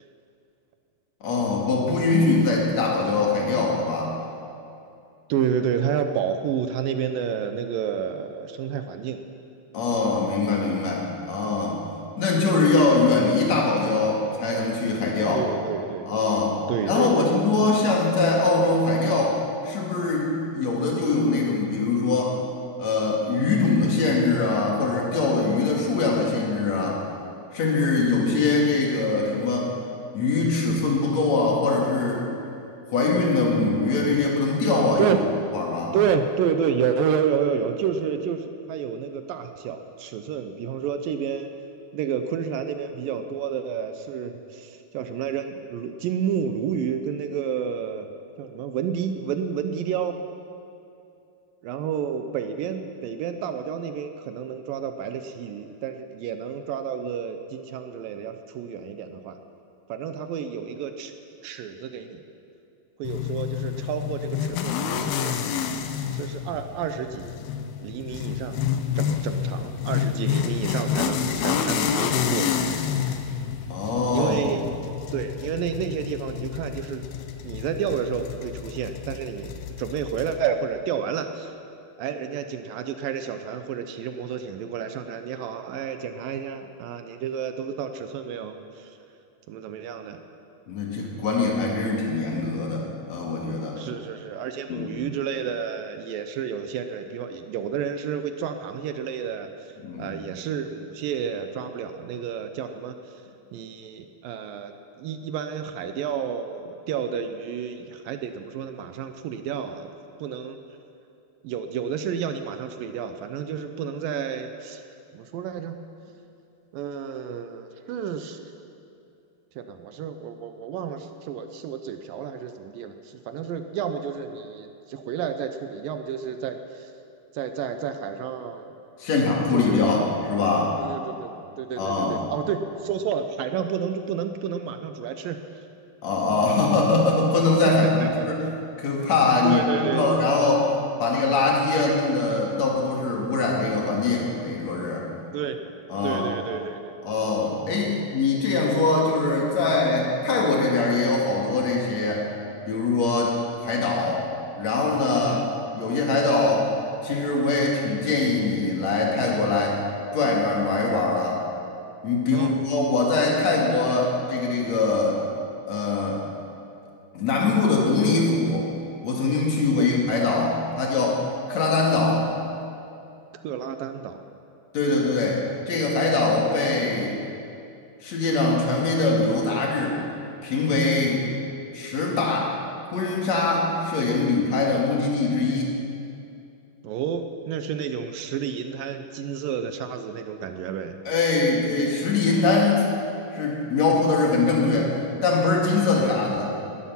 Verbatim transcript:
哦，不不允许在大堡礁海钓是吧？对对对，它要保护它那边的那个生态环境。哦，明白明白啊，那就是要远离大堡礁才能去海对钓对对啊。然后我对对听说，像在澳洲海钓，是不是有的就有那种，比如说呃鱼种的限制啊，或者钓的鱼的数量的限制啊，甚至有些这个什么鱼尺寸不够啊，或者是怀孕的母鱼啊这些不能钓啊，有这种对说法吧？对对对，有有有有有，就是就是它有那个大小尺寸，比方说这边那个昆士兰那边比较多的是叫什么来着？鲈金目鲈鱼跟那个叫什么文迪文文迪鲷，然后北边北边大堡礁那边可能能抓到白的旗鱼，但是也能抓到个金枪之类的，要是出远一点的话，反正它会有一个尺尺子给你，会有说就是超过这个尺寸，比方说这是二二十几厘米以上，整整长二十几厘米以上才能才能才能可以过。因为哦。对，因为那那些地方你就看，就是你在钓的时候不会出现，但是你准备回来或者钓完了，哎，人家警察就开着小船或者骑着摩托艇就过来上船，你好，哎，检查一下啊，你这个都到尺寸没有？怎么怎么样的？那这个管理还真是挺严格的，呃，我觉得，是是是，而且母鱼之类的也是有限制，比方有的人是会抓螃蟹之类的，呃，也是母蟹抓不了，那个叫什么？你呃一一般海钓钓的鱼还得怎么说呢？马上处理掉，不能有有的是要你马上处理掉，反正就是不能在怎么说来着？嗯，是天呐，我是我我我忘了是是我是我嘴瓢了还是怎么地了？是反正是要么就是你就回来再处理，要么就是在在在在海上现场处理就是掉是对对吧？对对对对对对对，哦啊对，说错了，海上不能不能不能马上煮来吃。啊啊，不能在海上吃，可怕你对对对说，然后把那个垃圾啊弄得到处都是污染这个环境，可以说是对对对对啊。对对，哦，哎，你这样说就是在泰国这边儿也有好多这些，比如说海岛，然后呢，有些海岛其实我也挺建议你来泰国来转一转、玩一玩儿的。你比如说我在泰国这个这个呃南部的董里府，我曾经去过一个海岛，它叫克拉丹岛。特拉丹岛，对对对对，这个海岛被世界上权威的旅游杂志评为十大婚纱摄影旅拍的目的地之一。哦，那是那种十里银滩金色的沙子那种感觉呗。哎，这十里银滩是描述的是很正确，但不是金色的沙子。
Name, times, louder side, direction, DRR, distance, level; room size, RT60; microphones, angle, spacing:
voice 1, 1.2-4.2 9.7-11.8 12.2-15.5 16.0-16.6 16.9-19.4 19.6-22.4 22.8-27.0 27.5-29.7 30.1-32.3 32.9-35.1 35.5-36.0 73.7-74.6 90.7-93.8 94.7-94.9 99.8-100.1 129.0-130.8 131.8-132.2 136.0-137.8 138.2-138.4 138.8-140.7 141.0-145.1 145.9-146.3 147.0-152.3 152.7-153.4 153.6-154.2 154.6-155.4 155.7-156.7 157.0-159.8 160.1-161.4 162.0-165.2 165.7-166.2 167.1-168.7 169.0-171.2 171.5-172.3 174.7-177.2 178.0-180.0 180.4-181.2 181.7-182.5 182.9-185.7 191.0-192.9 193.3-194.9 195.2-196.5, left 3 dB, 45° left, -1 dB, 3.1 m, -22 dB
voice 2, 5.3-9.2 15.3-16.1 16.7-17.3 35.0-35.2 35.9-41.5 41.9-48.1 48.4-50.2 51.6-59.4 59.9-61.1 61.4-62.2 63.0-65.4 66.1-67.4 67.8-68.6 68.9-73.1 74.1-74.6 75.1-77.0 77.4-81.5 82.0-88.9 89.5-90.2 93.8-99.5 100.0-103.0 103.5-109.9 110.2-110.6 111.4-114.8 115.1-115.8 116.7-118.4 119.6-126.9 127.3-128.7 129.1-130.1 130.8-135.4 137.7-138.3 139.4-140.2 145.3-145.6 146.0-147.0 155.3-155.5 162.3-162.5 169.8-170.0 173.4-174.2 186.8-191.0 196.0-196.2, right 7 dB, 75° right, 8 dB, 2.1 m, -30 dB
sound 1, 63.0-80.4, left 8 dB, 75° left, 2.5 m, -29 dB
19.0 x 12.5 x 5.8 m, 2.6 s
omnidirectional pair, 4.7 m